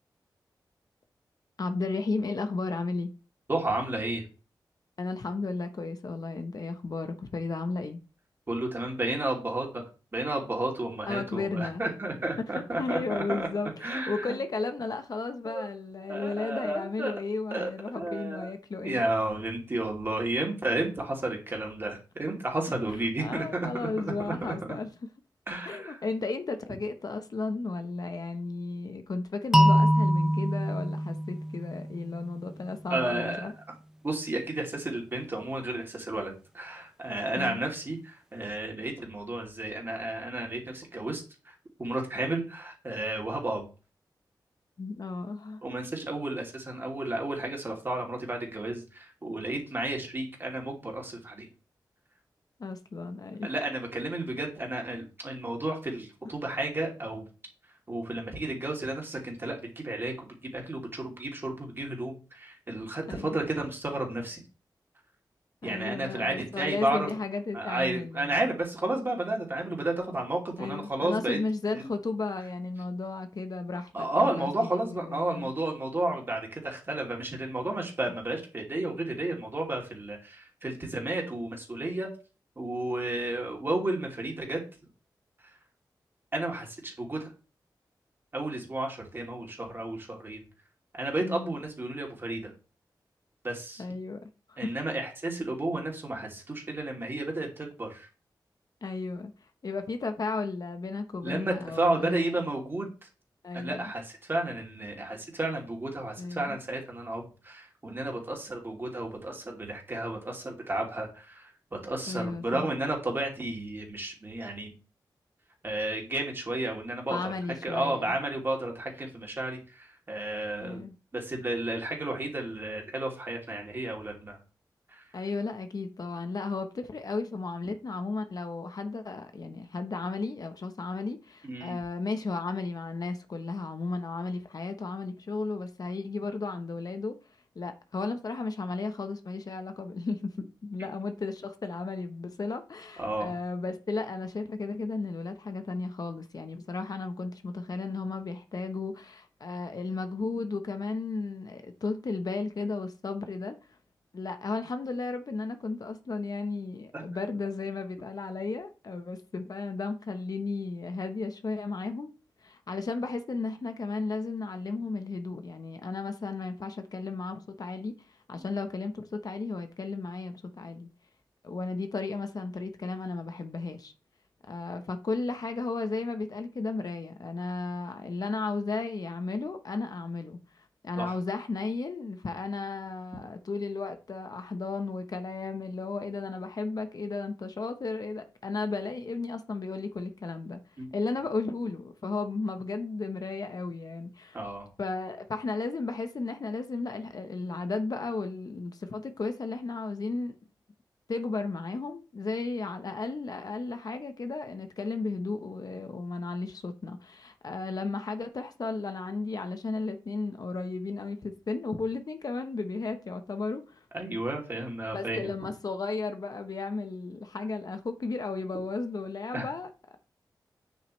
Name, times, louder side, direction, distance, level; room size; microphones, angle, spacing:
voice 1, 1.6-3.1 5.0-8.0 11.1-11.8 12.8-19.0 23.2-24.9 25.7-33.5 37.4-37.6 44.8-45.6 52.6-53.5 63.1-63.3 65.6-68.4 70.6-75.5 91.2-91.5 93.8-94.7 98.8-99.3 99.6-102.4 103.4-103.9 106.2-106.6 112.1-112.7 117.1-118.2 120.6-120.9 125.1-137.2 137.5-153.6 154.1-162.1 162.4-170.9 171.4-173.9 174.5-194.4 194.8-200.4 201.1-213.8 214.9-220.0, left 3 dB, 55° left, 1.0 m, -34 dB
voice 2, 3.5-4.2 8.5-9.8 10.1-13.5 13.8-14.3 15.4-15.7 16.1-17.1 17.5-17.7 17.9-18.5 18.8-23.8 24.3-24.5 25.5-26.0 32.9-33.5 34.0-41.5 41.8-43.7 45.6-51.5 53.4-57.2 57.9-64.4 65.6-67.1 67.5-71.4 71.7-71.9 73.9-82.1 82.6-84.6 86.3-87.3 88.3-90.4 90.9-92.5 93.4-93.8 94.6-98.1 101.2-102.9 103.5-114.7 115.6-117.3 117.6-120.9 121.1-124.4 124.9-125.0 131.4-131.8 143.0-143.3 156.9-157.0 168.4-168.5 181.0-181.1 190.8-190.9 194.3-194.7 213.9-215.2 219.3-219.4, right 2 dB, 30° right, 3.0 m, -32 dB
sound 1, 29.5-32.4, equal, 5° right, 0.7 m, -24 dB
9.4 x 8.1 x 3.3 m
wide cardioid pair, 145°, 8 cm